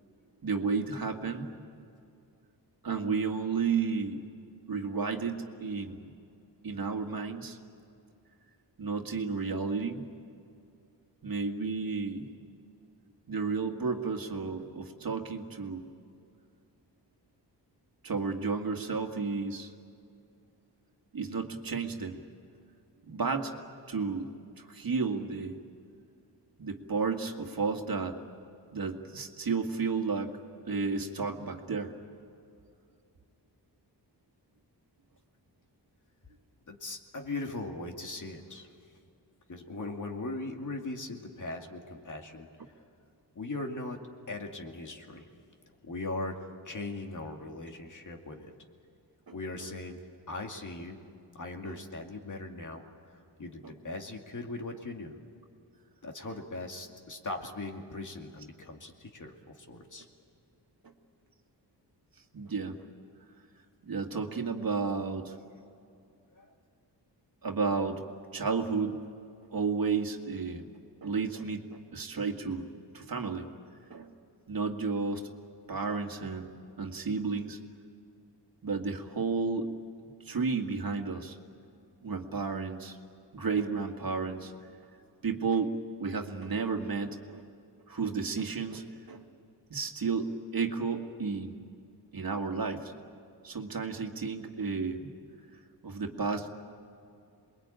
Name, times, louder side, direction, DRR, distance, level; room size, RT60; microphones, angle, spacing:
voice 1, 0.4-1.5 2.8-4.2 4.7-6.1 6.6-7.6 8.8-10.0 11.2-12.3 13.3-15.9 18.0-19.7 21.1-22.2 23.0-23.5 23.9-24.3 24.6-25.6 26.6-28.2 28.7-30.3 30.7-31.9 49.3-49.4 51.6-51.8 53.6-53.7 56.2-56.4 62.3-62.8 63.9-65.4 67.4-68.0 68.3-69.1 69.5-70.7 71.0-72.7 72.9-73.5 73.9-74.1 74.5-75.2 75.7-76.5 76.8-77.6 78.6-79.7 80.2-81.4 82.0-83.0 83.3-84.5 85.2-85.7 86.0-87.4 87.9-89.2 89.7-91.6 92.1-92.9 93.4-95.1 95.8-96.5, right 4 dB, 55° right, 4 dB, 1.9 m, -32 dB
voice 2, 36.7-38.9 39.5-42.5 43.4-44.0 44.3-45.3 45.8-46.4 46.6-48.5 49.3-50.0 50.3-51.0 51.3-52.8 53.1-55.2 56.0-60.1 66.3-66.5, left 2 dB, 45° left, 3 dB, 2.4 m, -39 dB
28.0 x 21.5 x 8.8 m, 2.5 s
wide cardioid pair, 100°, 42 cm